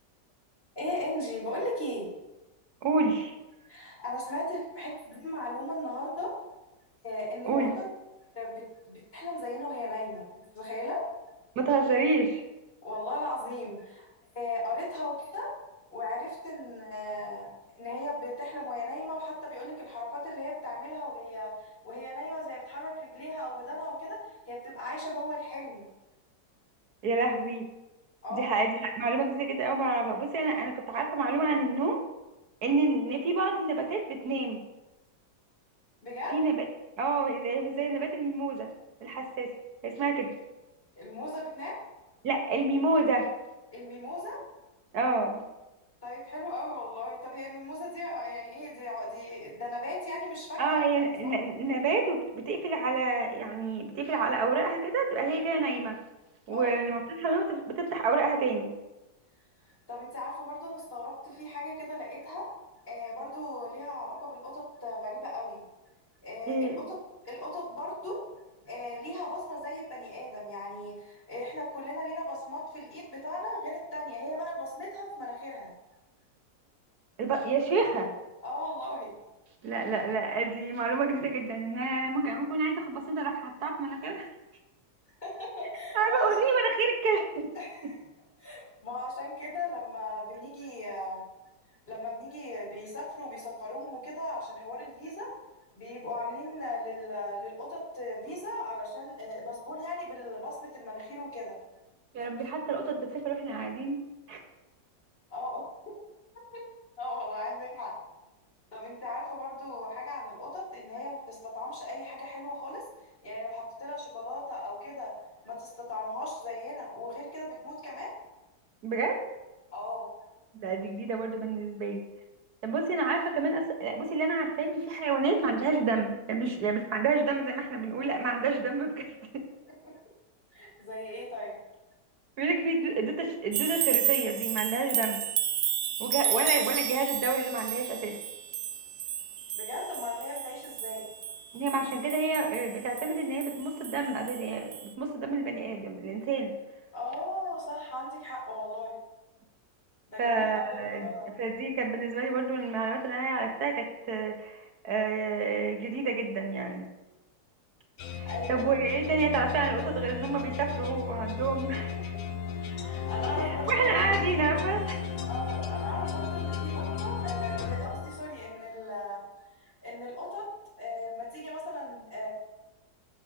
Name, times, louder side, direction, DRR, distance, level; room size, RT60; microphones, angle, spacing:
voice 1, 0.8-2.1 3.7-6.3 7.0-7.9 8.4-11.0 12.8-14.1 14.4-15.5 15.9-17.5 17.8-21.5 21.8-24.2 24.5-25.9 28.2-28.6 36.0-36.4 41.0-41.8 43.7-44.4 46.0-50.8 51.2-51.3 56.5-56.8 59.9-62.5 62.9-65.6 66.2-66.8 67.2-68.2 68.6-75.7 78.4-79.1 85.2-86.3 87.5-88.0 88.4-91.2 91.9-95.3 95.7-101.6 105.3-105.6 107.0-107.9 108.7-112.8 113.2-115.1 115.4-118.1 119.7-120.1 130.5-131.5 136.2-136.4 139.5-141.0 146.9-149.0 150.1-151.3 158.2-158.6 162.5-164.2 165.3-169.2 169.8-170.4 170.8-172.3, left 1 dB, 30° left, -5 dB, 3.7 m, -37 dB
voice 2, 2.8-3.3 7.5-7.8 11.6-12.4 27.0-27.7 28.3-32.0 32.6-34.6 36.3-36.6 37.0-38.7 39.0-39.6 39.8-40.3 42.2-43.3 44.9-45.4 50.6-56.0 56.5-58.7 66.5-66.8 77.2-78.1 79.6-84.3 85.9-87.5 102.1-104.0 104.3-104.4 118.8-119.2 120.6-122.0 122.6-129.4 132.4-135.2 136.0-138.2 141.5-146.5 150.2-151.1 151.4-156.9 158.2-162.1 163.4-165.1, right 3 dB, 60° right, 3 dB, 1.7 m, -29 dB
sound 1, 133.5-144.5 144.7-144.9, right 11 dB, 85° right, 0.6 m, -32 dB
sound 2, 158.0-168.6, left 8 dB, 65° left, 1.0 m, -35 dB
13.5 x 6.9 x 2.9 m, 1.0 s
omnidirectional pair, 1.9 m